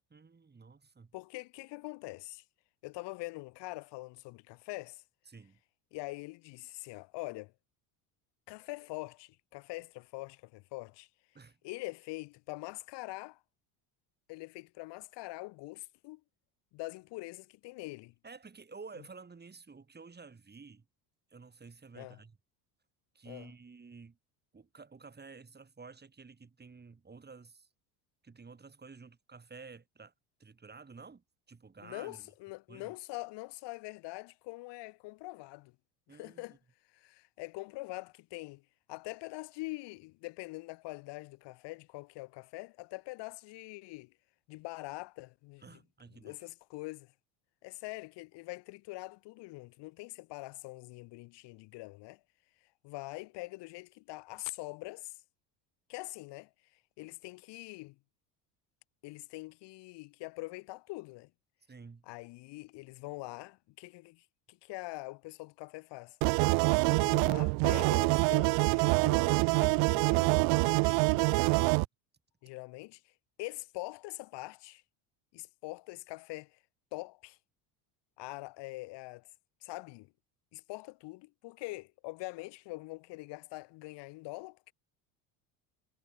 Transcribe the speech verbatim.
Hum, nossa. Porque o que que acontece? Eu tava vendo um cara falando sobre cafés, Sim. e aí ele disse assim, ó, olha, café forte, café extra forte, café forte, ele é feito pra mascarar, ele é feito para mascarar o gosto das impurezas que tem nele. É, porque, ou, falando nisso, o que eu já vi, eu não sei se é Ah, verdade, ah. que o, ca- o café extra forte é aquele que tem outras, que tem outras coisas junto com o café pra, triturado, não? Tipo Não, galho, s- essas n- não coisas. só, não só é verdade, como é comprovado. Hum, É comprovado que tem até pedaço de, dependendo da qualidade do café, de qual que é o café, até pedaço de, de barata, de, ai, que de- nojo. essas coisas. É sério, que ele vai triturado tudo junto. Não tem separaçãozinha bonitinha de grão, né? Vai, pega do jeito que tá. As sobras, que é assim, né? Eles têm que, eles têm que, que aproveitar tudo, né? Sim. Aí eles vão lá. O que, que, que, que a, o pessoal do café faz? Eles vão lá, pegam a cana, geralmente, exporta essa parte, exporta esse café top, ara- é, é, sabe? Exporta tudo, porque, obviamente, que vão vão querer gastar, ganhar em dólar, porque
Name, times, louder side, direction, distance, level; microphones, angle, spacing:
voice 1, 0.1-1.1 5.3-5.6 11.3-11.6 18.2-20.9 21.3-22.4 23.1-24.2 24.5-27.7 28.2-30.1 30.4-32.3 32.7-32.9 36.1-36.6 45.6-46.5 61.7-62.1, right 4 dB, 20° right, 7.8 m, -52 dB
voice 2, 1.1-2.4 2.8-5.0 5.9-7.5 8.5-11.1 11.6-13.4 14.3-16.2 16.7-18.1 22.0-22.2 23.3-23.5 31.8-35.7 36.1-36.6 36.9-38.6 38.9-44.1 44.5-45.8 46.2-47.1 47.6-52.2 52.8-55.2 55.9-56.5 57.0-58.0 59.0-61.3 62.1-66.2 66.8-71.5 72.4-73.0 73.4-74.8 75.3-76.6 76.9-77.4 78.2-79.3 79.6-80.1 80.5-84.7, left 22 dB, 70° left, 3.0 m, -44 dB
sound 1, 66.2-71.9, right 32 dB, 70° right, 0.8 m, -26 dB
supercardioid pair, 90°, 44 cm